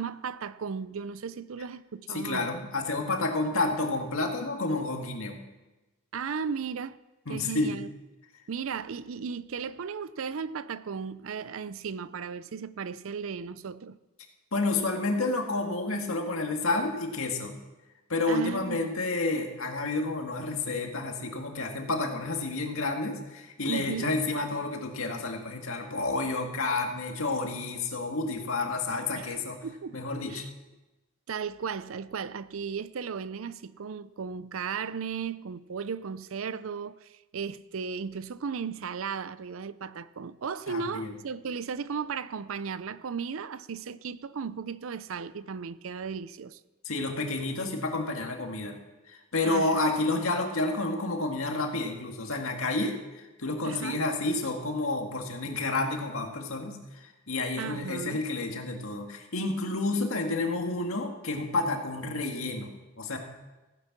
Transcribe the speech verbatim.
llama patacón. Yo no sé si tú lo has Sí, escuchado claro. antes. Hacemos patacón tanto con plátano como con guineo. Ah, mira, qué genial. Sí. Mira, ¿y, y, y qué le ponen ustedes al patacón eh, encima para ver si se parece al de nosotros? Bueno, usualmente lo común es solo ponerle sal y queso. Pero Ah, últimamente han habido como nuevas recetas, así como que hacen patacones así bien grandes y le echas ujú. encima todo lo que tú quieras. O sea, le puedes echar pollo, carne, chorizo, butifarra, salsa, queso, mejor dicho. Tal cual, tal cual. Aquí este lo venden así con, con carne, con pollo, con cerdo, este, incluso con ensalada arriba del patacón. O si no, se También. utiliza así como para acompañar la comida, así sequito con un poquito de sal y también queda delicioso. Sí, los pequeñitos sí para acompañar la comida. Pero Ajá, aquí los ya, los ya los comemos como comida rápida incluso. O sea, en la calle tú los consigues ajá, así, son como porciones grandes como para dos personas. Y ahí es donde, ese es el ajá. que le echan de todo. Incluso también tenemos uno que es un patacón relleno. O sea,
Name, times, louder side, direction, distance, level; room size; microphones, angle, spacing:
voice 1, 0.0-2.5 6.1-7.0 7.3-7.9 8.5-14.0 18.3-18.9 23.7-24.2 29.1-29.3 29.6-29.9 30.3-30.5 31.3-46.6 49.4-49.8 53.6-54.1 57.6-58.2, right 6 dB, 70° right, 0.5 m, -35 dB
voice 2, 2.1-5.4 7.3-7.8 14.5-17.6 18.1-29.6 29.9-30.4 40.7-41.1 46.8-48.8 49.3-56.8 57.3-63.2, left 2 dB, 75° left, 1.9 m, -30 dB
15.5 x 9.8 x 6.0 m
head